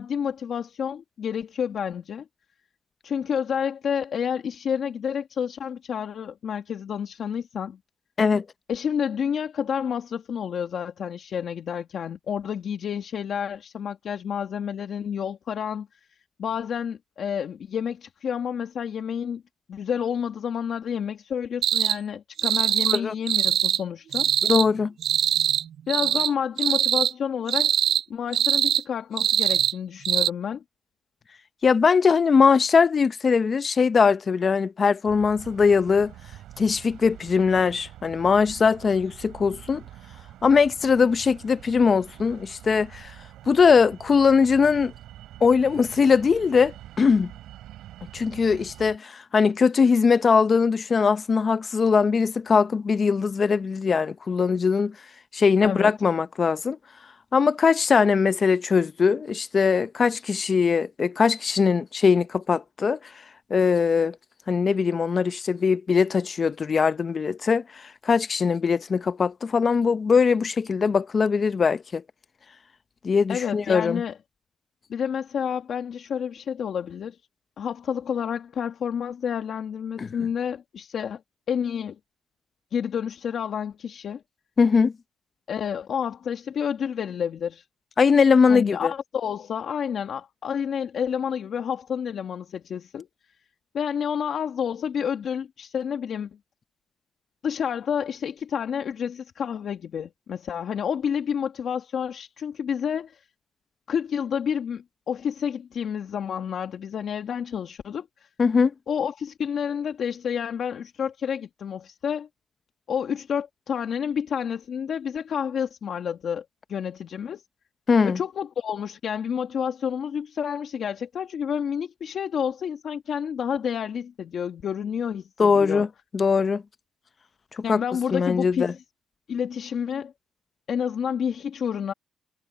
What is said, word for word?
maddi motivasyon gerekiyor bence. Çünkü özellikle eğer iş yerine giderek çalışan bir çağrı merkezi danışanıysan, Evet. e şimdi dünya kadar masrafın oluyor zaten iş yerine giderken. Orada giyeceğin şeyler, işte makyaj malzemelerin, yol paran, bazen e, yemek çıkıyor ama mesela yemeğin güzel olmadığı zamanlarda yemek söylüyorsun, yani çıkan her yemeği Doğru. yiyemiyorsun sonuçta. Doğru. Birazdan maddi motivasyon olarak maaşların bir tık artması gerektiğini düşünüyorum ben. Ya bence hani maaşlar da yükselebilir, şey de artabilir. Hani performansa dayalı teşvik ve primler. Hani maaş zaten yüksek olsun ama ekstra da bu şekilde prim olsun. İşte bu da kullanıcının oylamasıyla değil de çünkü işte hani kötü hizmet aldığını düşünen aslında haksız olan birisi kalkıp bir yıldız verebilir, yani kullanıcının şeyine Evet. bırakmamak lazım. Ama kaç tane mesele çözdü? İşte kaç kişiyi, e, kaç kişinin şeyini kapattı? Ee, Hani ne bileyim, onlar işte bir bilet açıyordur, yardım bileti. Kaç kişinin biletini kapattı falan, bu böyle bu şekilde bakılabilir belki diye Evet düşünüyorum. yani bir de mesela bence şöyle bir şey de olabilir. Haftalık olarak performans değerlendirmesinde işte en iyi geri dönüşleri alan kişi Hı hı. e, o hafta işte bir ödül verilebilir. Ayın elemanı Hani gibi. az da olsa aynen a- ayın el- elemanı gibi böyle haftanın elemanı seçilsin. Ve hani ona az da olsa bir ödül, işte ne bileyim, dışarıda işte iki tane ücretsiz kahve gibi mesela. Hani o bile bir motivasyon. Çünkü bize kırk yılda bir ofise gittiğimiz zamanlarda biz hani evden çalışıyorduk. Hı hı. O ofis günlerinde de işte yani ben üç dört kere gittim ofiste. O üç dört tanenin bir tanesinde bize kahve ısmarladı yöneticimiz. Ve Hı. çok mutlu olmuştuk, yani bir motivasyonumuz yükselmişti gerçekten. Çünkü böyle minik bir şey de olsa insan kendini daha değerli hissediyor, görünüyor, hissediyor. Doğru, doğru. Çok Yani ben haklısın buradaki bu bence de. pis iletişimi en azından bir hiç uğruna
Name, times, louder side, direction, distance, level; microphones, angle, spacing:
voice 1, 0.0-2.3 3.0-7.8 8.7-15.9 16.4-19.4 19.7-24.3 25.9-27.7 28.1-30.6 55.6-55.9 73.3-74.2 74.9-77.2 77.6-81.2 81.5-82.0 82.7-84.2 85.5-87.6 88.5-93.1 93.7-96.3 97.4-103.2 103.9-108.3 108.9-112.3 112.9-117.4 118.0-125.9 127.6-128.7 129.3-130.1 130.7-131.9, left 8 dB, 60° left, 1.8 m, -29 dB
sound 1, 21.6-22.0 22.4-23.0 23.3-23.8 24.1-24.7 25.0-25.6 25.9-26.3 26.6-27.1 27.5-28.0 28.3-28.8 29.2-29.7 30.0-30.3, right 10 dB, 70° right, 0.3 m, -22 dB
voice 2, 24.4-24.9 31.6-36.1 36.6-39.8 40.4-43.1 43.5-44.9 45.4-47.3 48.1-54.9 55.3-56.8 57.3-63.0 63.5-64.1 64.5-72.0 73.0-74.0 80.0-80.1 84.6-84.9 88.0-88.9 108.4-108.7 117.9-118.2 125.4-125.9 126.1-126.6 127.7-127.8 128.1-128.7, left 5 dB, 40° left, 0.8 m, -21 dB
sound 2, 35.0-49.0, right 13 dB, 90° right, 2.7 m, -45 dB
cardioid pair, 90°, 0 cm